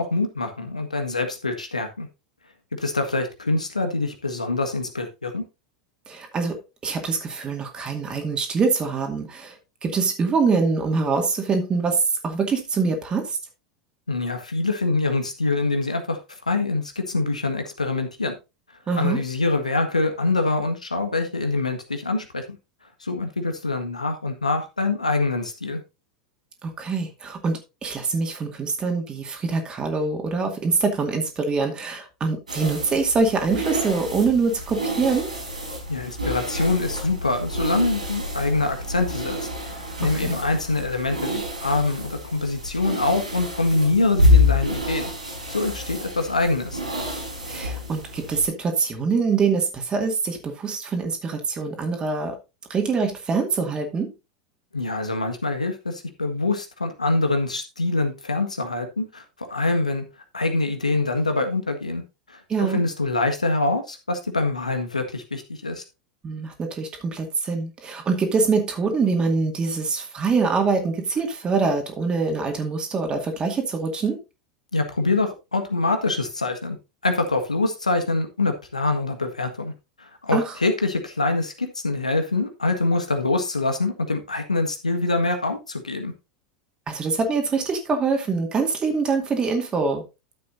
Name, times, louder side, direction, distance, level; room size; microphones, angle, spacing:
voice 1, 0.0-2.1 2.7-5.4 14.1-16.2 16.5-18.4 18.9-22.6 23.0-25.8 35.9-39.4 39.7-45.1 45.5-46.8 54.7-60.0 60.3-62.0 62.3-65.8 74.7-76.8 77.0-79.7 80.0-86.1, left 3 dB, 80° left, 1.6 m, -25 dB
voice 2, 6.1-6.6 6.8-9.6 9.8-13.4 18.9-19.2 26.6-35.3 40.0-40.3 47.5-52.3 52.7-54.1 62.5-62.8 66.2-74.2 80.3-80.5 86.9-90.0, right 4 dB, 25° right, 2.2 m, -24 dB
sound 1, 32.5-48.5, left 2 dB, 85° right, 4.5 m, -27 dB
12.5 x 7.6 x 2.7 m
figure-of-eight pair, 85°, 4 cm